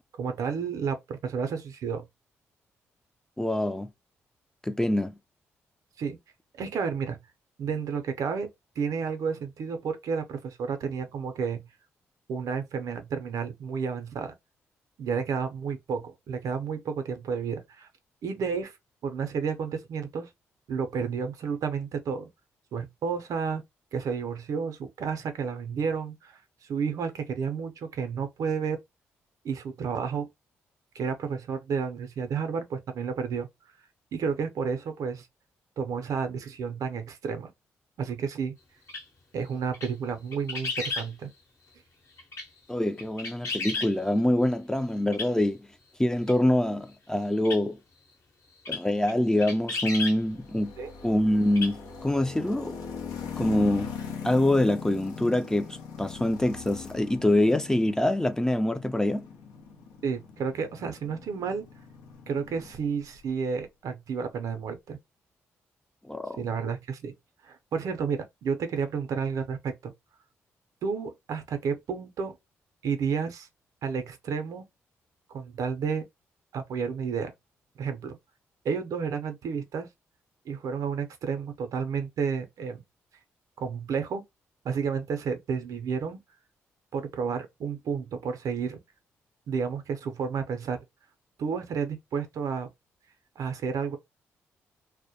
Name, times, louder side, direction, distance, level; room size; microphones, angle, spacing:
voice 1, 0.2-2.1 6.0-6.2 6.6-7.2 7.6-8.5 8.8-11.6 12.3-14.3 15.0-17.9 18.2-18.7 19.0-20.3 20.7-22.3 22.7-23.6 23.9-28.8 29.4-30.3 30.9-33.5 34.1-35.3 35.8-37.5 38.0-38.6 39.3-41.3 50.8-50.9 60.0-61.7 62.3-65.0 66.4-67.1 67.4-69.9 70.8-72.3 72.8-73.5 73.8-74.6 75.3-76.0 76.5-77.3 77.8-78.2 78.6-79.9 80.5-82.8 83.6-84.2 84.6-86.2 86.9-88.8 89.5-90.8 91.4-92.7 93.4-94.0, right 6 dB, 65° right, 0.6 m, -31 dB
voice 2, 3.4-3.9 4.6-5.1 42.7-45.7 46.0-47.8 48.7-50.7 51.0-52.7 53.4-53.9 54.2-59.3 66.1-66.4, left 1 dB, 10° left, 0.4 m, -25 dB
sound 1, 38.9-39.0 39.7-39.9 40.3-41.1 42.2-42.5 43.0-43.9 45.1-45.3 46.3-46.4 47.4-47.6 48.7-48.8 49.1-49.2 49.4-50.2 51.5-51.7 52.0-52.1, left 3 dB, 55° left, 0.9 m, -33 dB
sound 2, 50.1-63.3, left 6 dB, 80° left, 0.5 m, -41 dB
2.1 x 2.1 x 2.7 m
hypercardioid pair, 45°, 6 cm